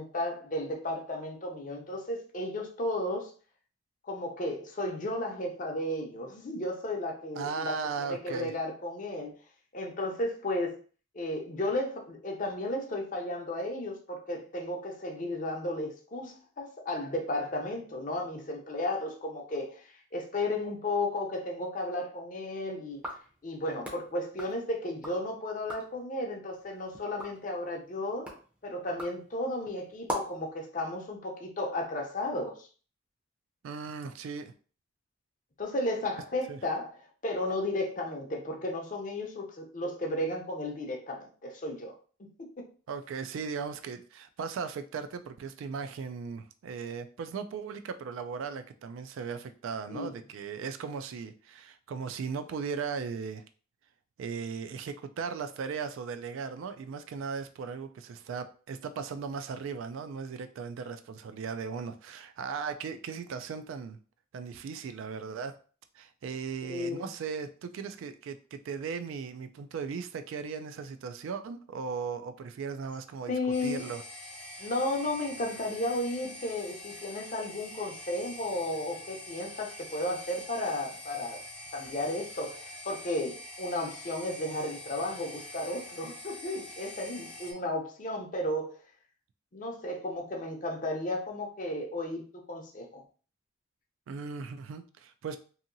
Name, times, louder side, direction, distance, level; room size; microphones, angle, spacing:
voice 1, 0.0-3.3 4.0-9.3 9.7-10.8 11.1-23.0 23.4-28.3 28.6-32.7 35.6-36.9 37.2-41.9 42.2-42.7 49.9-50.1 66.6-67.1 73.3-73.9 74.6-81.4 81.7-88.7 89.5-93.0, left 1 dB, 40° left, 0.5 m, -34 dB
voice 2, 7.4-8.6 33.6-34.5 36.5-36.6 42.9-53.4 54.2-64.0 64.3-65.5 65.9-73.3 73.6-74.0 94.1-95.4, right 5 dB, 80° right, 0.3 m, -37 dB
sound 1, 22.9-25.2 25.5-26.0 26.5-30.5, equal, 5° right, 0.5 m, -42 dB
sound 2, 73.5-87.5, left 1 dB, 55° left, 1.0 m, -45 dB
2.8 x 2.7 x 2.6 m
head